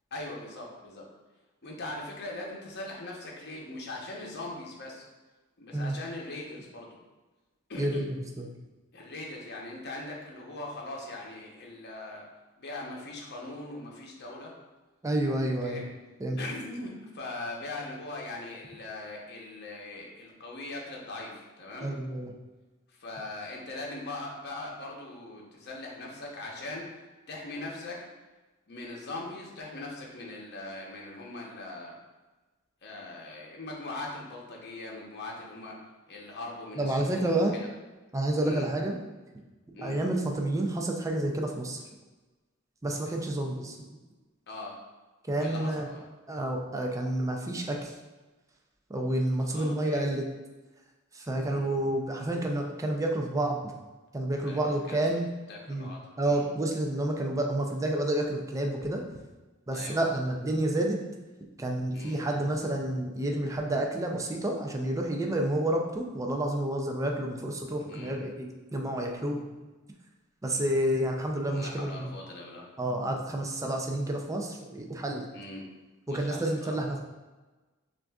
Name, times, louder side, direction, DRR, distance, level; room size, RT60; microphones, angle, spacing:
voice 1, 0.1-1.0 1.6-5.0 5.6-7.0 7.7-8.0 8.9-12.2 12.6-14.5 15.6-15.8 16.4-21.9 23.0-26.8 27.3-28.0 28.7-31.9 32.8-35.7 36.1-37.4 38.4-38.7 39.7-40.0 44.5-44.8 45.4-46.0 49.5-50.1 51.4-51.7 54.5-55.0 55.5-56.0 56.2-56.4 59.7-60.0 61.9-62.3 67.9-68.2 71.5-72.6 75.3-75.6 76.1-76.8, left 2 dB, 55° left, -2 dB, 0.8 m, -40 dB
voice 2, 7.8-8.5 15.0-15.8 16.2-16.4 21.8-22.3 36.8-37.5 38.1-39.0 39.8-41.8 42.8-43.8 45.3-45.9 46.3-48.0 48.9-50.3 51.1-53.7 54.1-55.3 55.7-55.9 56.2-59.0 59.7-61.0 61.6-69.4 70.4-72.1 72.8-75.3 76.1-77.0, right 1 dB, 15° right, 1 dB, 0.4 m, -29 dB
5.9 x 2.6 x 2.3 m, 1.2 s
head